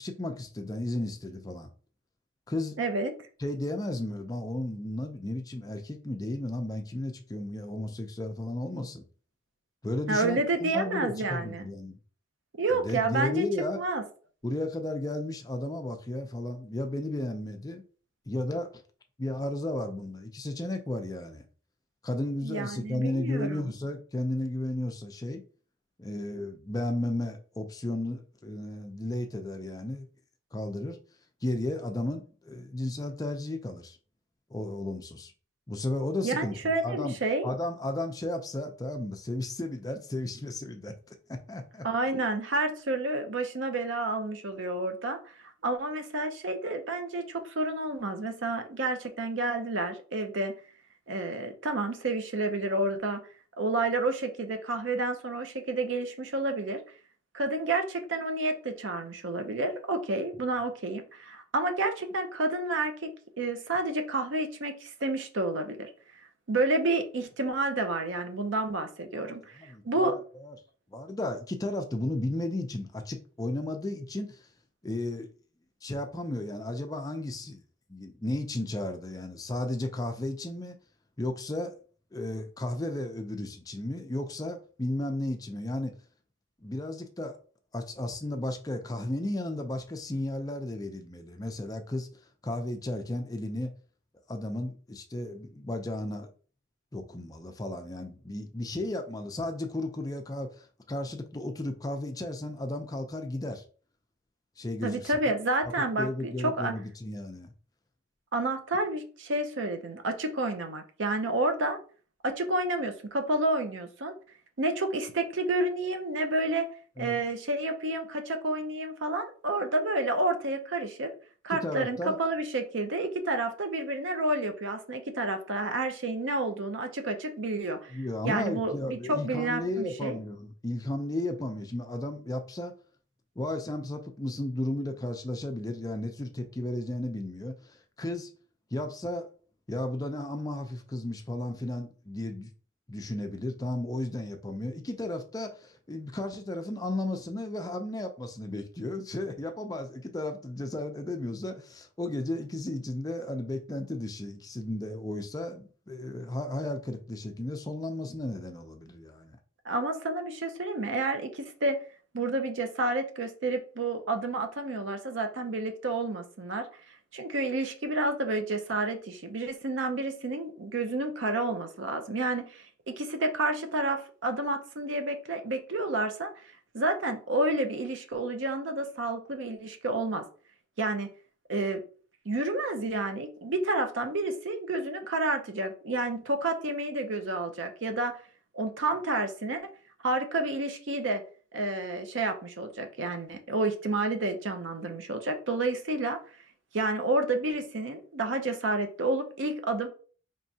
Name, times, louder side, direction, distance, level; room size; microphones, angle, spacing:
voice 1, 0.0-1.7 2.5-2.8 3.4-9.0 9.8-12.0 12.7-13.8 14.4-17.8 18.3-18.7 19.2-21.4 22.0-25.4 26.0-30.1 30.5-31.0 31.4-34.0 34.5-35.3 35.7-36.6 36.8-37.1 37.4-40.9 41.3-41.9 69.1-70.5 70.9-74.5 74.8-75.3 75.8-77.6 77.9-80.8 81.2-81.7 82.1-85.9 86.6-87.4 87.7-92.1 92.4-93.7 94.3-96.3 96.9-103.6 104.6-105.2 106.0-107.5 117.0-117.2 121.5-122.2 127.9-132.7 133.4-138.3 138.7-139.3 139.7-142.5 142.9-159.4, left 1 dB, 20° left, 0.4 m, -34 dB
voice 2, 2.8-3.1 10.1-11.7 12.6-13.4 13.8-14.0 22.4-23.7 36.2-37.5 41.8-45.2 45.6-50.6 51.1-53.2 53.6-56.8 57.3-65.9 66.5-70.1 104.8-106.7 108.3-111.8 112.2-114.1 114.6-116.7 117.0-121.1 121.4-130.2 159.6-161.8 162.1-166.7 167.1-176.4 176.7-180.2 180.8-181.1 181.5-181.8 182.3-188.2 188.5-189.6 190.0-191.2 191.5-196.2 196.7-199.9, right 2 dB, 80° right, 0.7 m, -30 dB
4.6 x 3.0 x 2.7 m
head